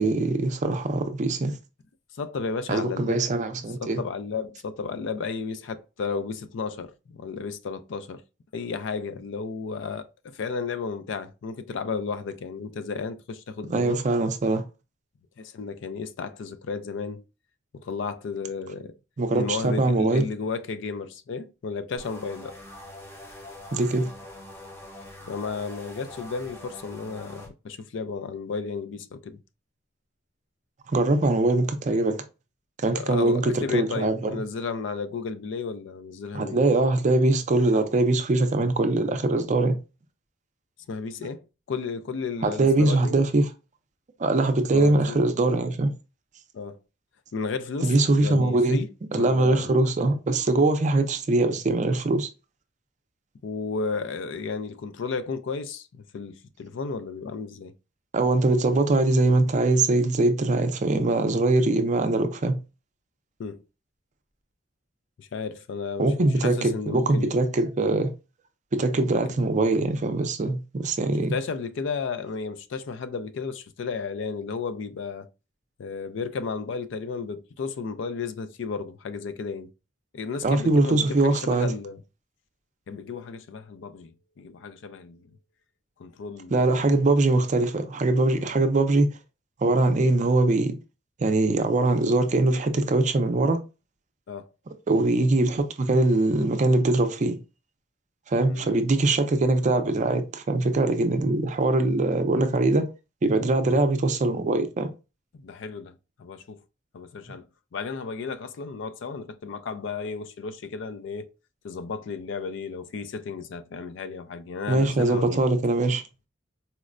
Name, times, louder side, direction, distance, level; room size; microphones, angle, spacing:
voice 1, 0.0-1.6 2.7-4.0 13.7-14.6 19.2-20.3 23.7-24.1 30.9-32.2 32.8-34.3 36.3-39.8 42.4-43.5 44.2-45.9 47.8-48.8 49.1-52.3 58.1-62.6 66.0-68.1 68.7-71.3 80.4-81.7 86.5-89.1 89.6-90.7 91.2-93.6 94.9-97.4 98.3-102.9 103.2-104.9 114.7-116.0, right 2 dB, 40° right, 0.5 m, -22 dB
voice 2, 2.2-3.3 3.8-8.2 8.5-14.0 15.4-17.2 17.7-19.0 19.3-22.6 25.3-29.4 32.9-36.6 40.9-43.2 44.7-45.3 46.5-46.8 47.3-47.9 48.2-49.7 53.4-57.7 63.4-63.6 65.2-67.4 69.3-69.4 71.3-75.3 75.8-79.7 80.1-82.0 82.9-85.3 86.0-86.8 88.3-88.4 94.3-94.5 98.4-98.7 103.7-103.8 105.3-106.6 106.9-107.5 107.7-111.3 111.6-115.4, left 5 dB, 70° left, 0.4 m, -33 dB
sound 1, 22.0-27.5, left 1 dB, 15° left, 0.6 m, -44 dB
4.2 x 2.1 x 2.4 m
head